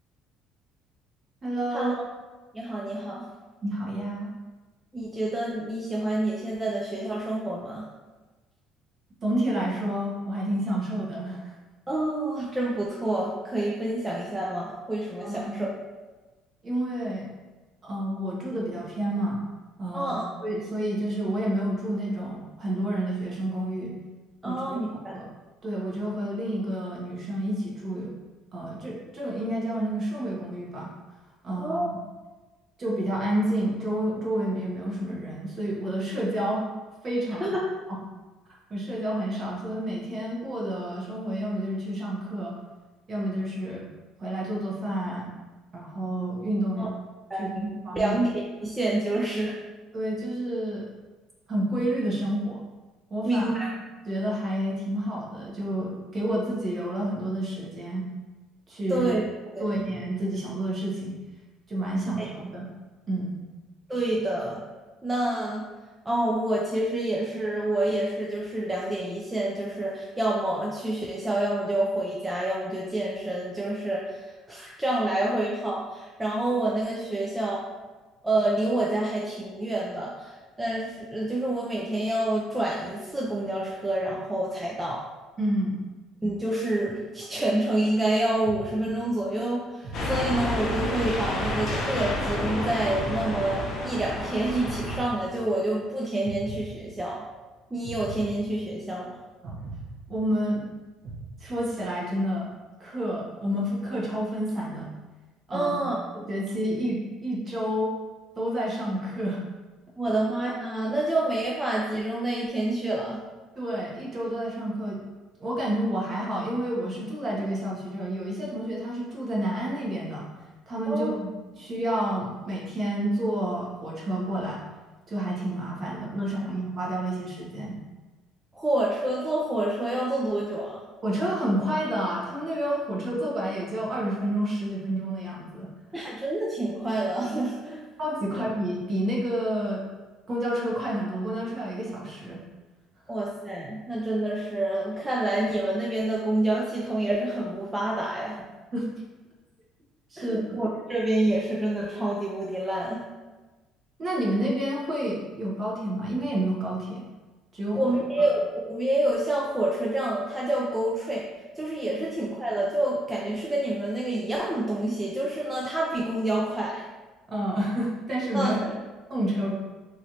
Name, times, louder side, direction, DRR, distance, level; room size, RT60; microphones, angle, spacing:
voice 1, 1.4-1.9 3.6-4.3 9.2-11.5 15.2-15.5 16.6-17.3 17.8-19.4 19.8-23.9 24.4-25.2 25.6-28.1 28.5-30.9 31.4-31.9 32.8-36.6 37.0-37.6 38.5-42.6 43.1-43.9 44.2-45.3 45.7-46.9 47.4-48.2 49.9-50.9 51.5-52.6 53.1-53.7 54.0-58.1 58.7-59.1 59.6-61.2 61.7-62.7 63.1-63.5 85.4-85.8 99.4-99.6 100.1-100.7 101.4-102.5 102.8-104.9 105.5-105.8 106.1-107.9 108.4-109.4 113.5-115.0 115.4-120.3 120.7-124.6 125.1-127.8 131.0-135.7 138.0-139.8 140.3-142.4 148.7-148.9 150.1-150.6 154.0-157.0 157.5-157.8 167.3-168.7 169.1-169.5, right 1 dB, 40° right, -4 dB, 1.0 m, -29 dB
voice 2, 2.5-3.3 4.9-7.8 11.9-15.7 19.9-20.2 24.4-25.2 31.6-31.9 37.4-37.5 46.8-46.9 47.3-47.7 47.9-49.6 53.2-53.7 58.9-59.2 59.6-59.8 63.9-64.6 65.0-65.6 66.1-77.6 78.2-85.0 86.2-97.2 97.7-99.2 105.5-106.0 110.0-113.2 120.9-121.1 128.5-130.8 135.9-137.8 143.1-148.4 150.2-153.1 157.7-161.3 161.6-166.9 168.3-168.7, right 1 dB, 15° right, -3 dB, 0.4 m, -28 dB
sound 1, 88.4-89.3 89.8-90.9 91.4-92.6 93.0-94.2 94.6-95.8 96.2-97.3 97.8-99.0 99.4-100.6 101.0-101.9, right 3 dB, 70° right, 1.1 m, -40 dB
sound 2, 89.9-95.0, left 1 dB, 55° left, 0.8 m, -30 dB
3.0 x 2.6 x 2.9 m, 1.2 s
supercardioid pair, 95°, 0 cm